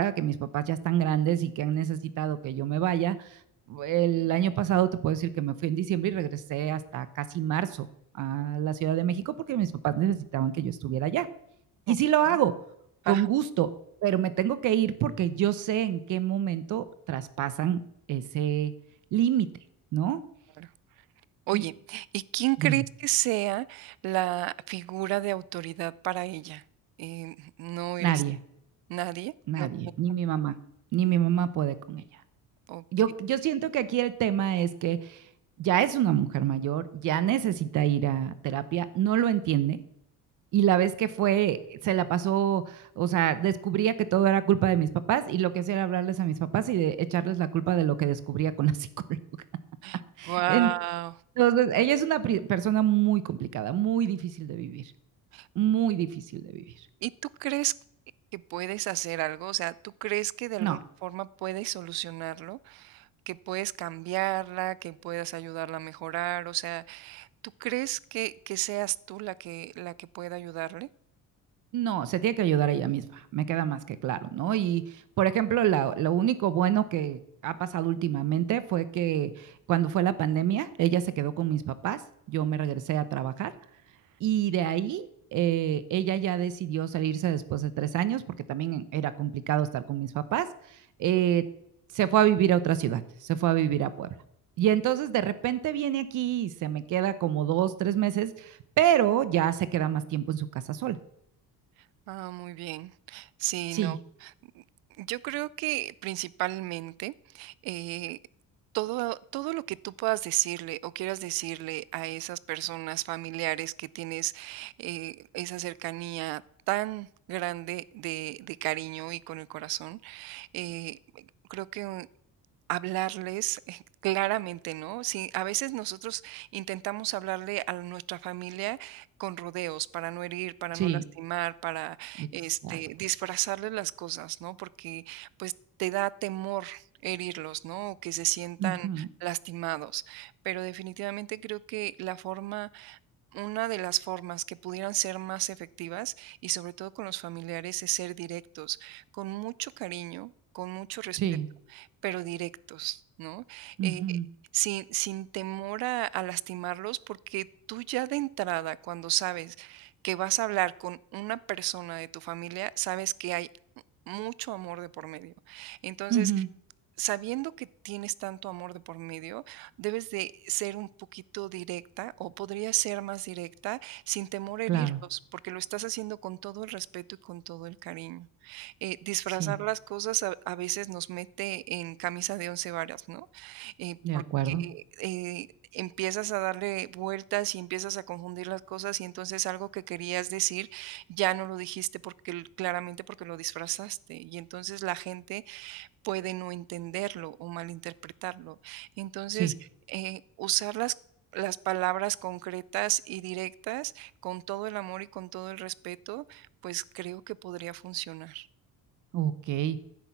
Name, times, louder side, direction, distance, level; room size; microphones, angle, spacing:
voice 1, 0.0-3.3 3.7-7.9 8.2-11.3 11.9-12.5 13.1-13.7 14.0-17.8 18.1-18.7 19.1-19.5 19.9-20.2 21.5-21.6 22.6-22.8 28.0-28.4 29.5-30.6 30.9-32.0 32.9-35.2 35.6-39.8 40.5-49.2 50.2-50.7 51.4-54.9 55.5-56.6 60.6-60.8 71.7-74.8 75.2-82.0 82.3-83.5 84.2-85.1 85.3-88.2 88.5-90.5 91.0-91.4 91.9-94.1 94.6-101.0 103.7-104.0 130.7-131.0 132.2-132.3 132.6-132.8 138.6-139.1 151.2-151.5 153.8-154.2 166.1-166.5 174.7-175.0 179.4-179.6 184.0-184.6 199.4-199.5 209.1-209.8, right 11 dB, 60° right, 0.9 m, -26 dB
voice 2, 21.5-26.6 27.0-28.2 28.9-29.7 32.7-32.8 49.8-50.0 50.3-51.1 55.3-55.5 57.0-57.7 58.3-67.3 67.6-70.9 102.1-104.6 105.0-108.2 108.7-116.4 116.7-122.1 122.7-135.5 135.8-143.0 143.3-151.2 151.7-154.2 154.5-163.5 164.1-166.3 167.0-185.5 185.7-199.5 199.9-200.9 201.3-208.5, right 19 dB, 80° right, 0.5 m, -33 dB
10.5 x 6.0 x 8.3 m
cardioid pair, 175°, 36 cm